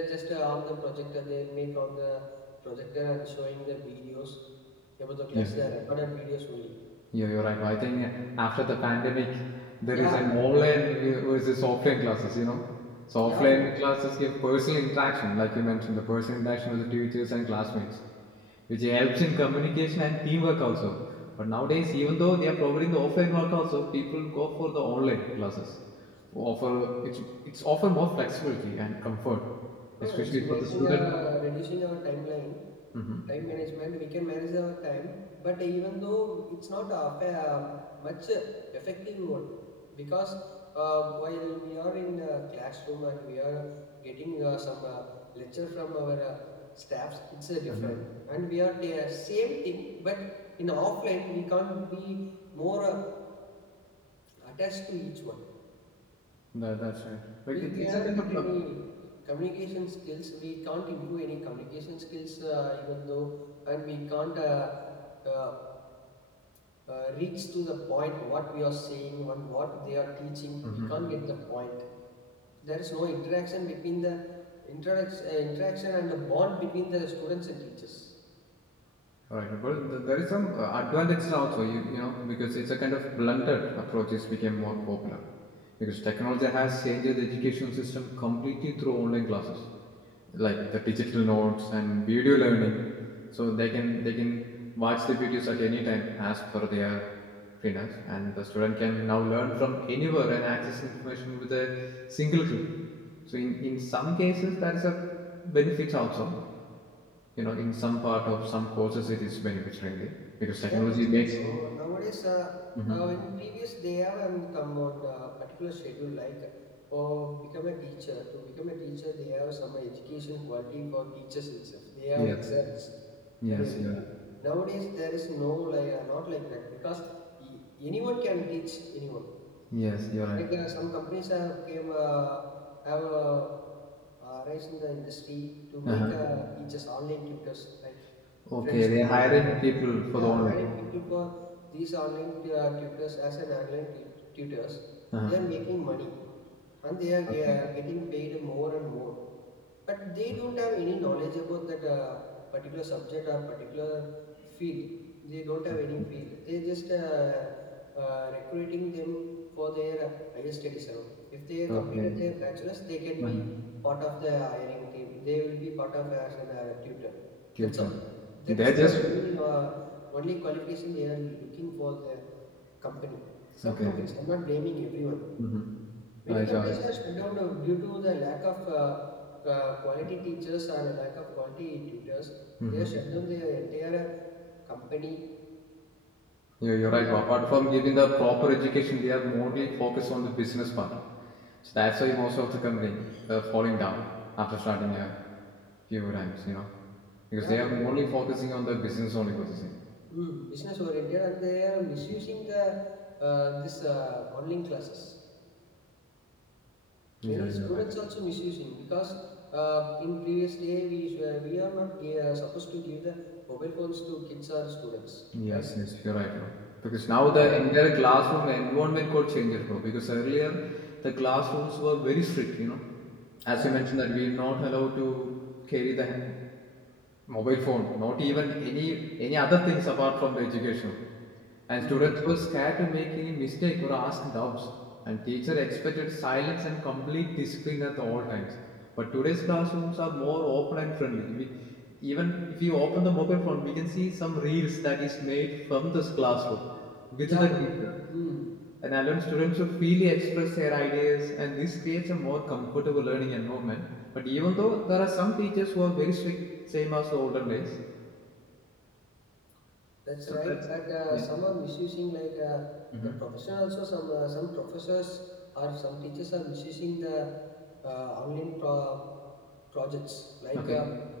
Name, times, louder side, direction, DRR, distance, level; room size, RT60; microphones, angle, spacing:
voice 1, 0.0-2.2 2.6-4.4 5.0-6.7 9.9-10.2 13.2-13.7 30.0-32.6 33.3-39.5 39.9-40.3 40.7-43.7 44.0-45.0 45.3-46.4 46.8-50.2 50.6-52.2 52.5-53.0 54.4-55.4 57.5-58.8 59.2-63.4 63.6-64.8 65.2-65.6 66.9-71.8 72.6-74.2 74.6-78.1 110.6-112.6 112.9-116.5 116.9-122.9 123.5-124.1 124.4-127.0 127.4-129.2 130.3-132.4 132.8-133.5 134.2-138.0 138.6-139.6 140.1-141.3 141.7-144.1 144.3-144.8 145.3-146.2 146.8-149.2 149.9-152.2 152.5-154.1 154.5-154.9 155.2-157.5 157.9-159.2 159.6-163.4 163.8-167.1 167.6-167.9 168.3-169.7 170.1-172.2 172.8-173.2 173.6-175.2 176.2-179.0 179.4-182.3 182.7-184.1 184.7-185.2 186.8-187.6 197.4-197.8 200.1-202.8 203.2-205.2 207.2-209.2 209.5-213.2 213.5-215.2 215.5-215.7 216.9-217.5 223.5-223.8 231.8-232.1 247.3-247.7 248.1-248.5 260.1-262.7 263.0-265.2 265.5-267.3 267.8-269.0 269.7-270.9, left 2 dB, 60° left, -3 dB, 3.2 m, -33 dB
voice 2, 7.1-12.7 13.1-18.0 18.7-21.0 21.4-25.8 26.3-27.2 27.5-29.4 30.0-31.1 32.9-33.2 47.7-47.9 56.5-57.2 57.5-58.5 70.6-70.9 79.3-85.2 85.8-89.6 90.3-92.8 93.4-94.5 94.8-97.0 97.6-102.6 103.3-105.1 105.4-106.4 107.4-110.1 110.4-111.4 112.8-113.0 122.2-122.4 123.4-124.0 129.7-130.4 135.9-136.2 138.5-140.5 145.1-145.4 147.5-147.6 161.7-162.2 163.2-163.4 167.6-167.9 168.5-169.1 173.6-173.9 175.4-175.9 176.3-176.7 182.6-182.9 186.6-191.0 191.7-194.0 194.4-195.2 195.9-196.7 197.3-199.7 207.2-207.8 215.3-216.6 216.8-222.9 223.4-225.4 225.7-226.4 227.3-231.0 231.7-234.7 235.1-238.5 239.0-241.5 242.0-246.6 247.1-247.5 247.8-247.9 248.8-253.8 254.1-256.4 256.7-257.7 260.3-260.6 261.1-261.2 262.9-263.2 270.5-270.8, left 1 dB, 20° left, -3 dB, 1.1 m, -28 dB
22.0 x 13.5 x 3.6 m, 2.3 s
head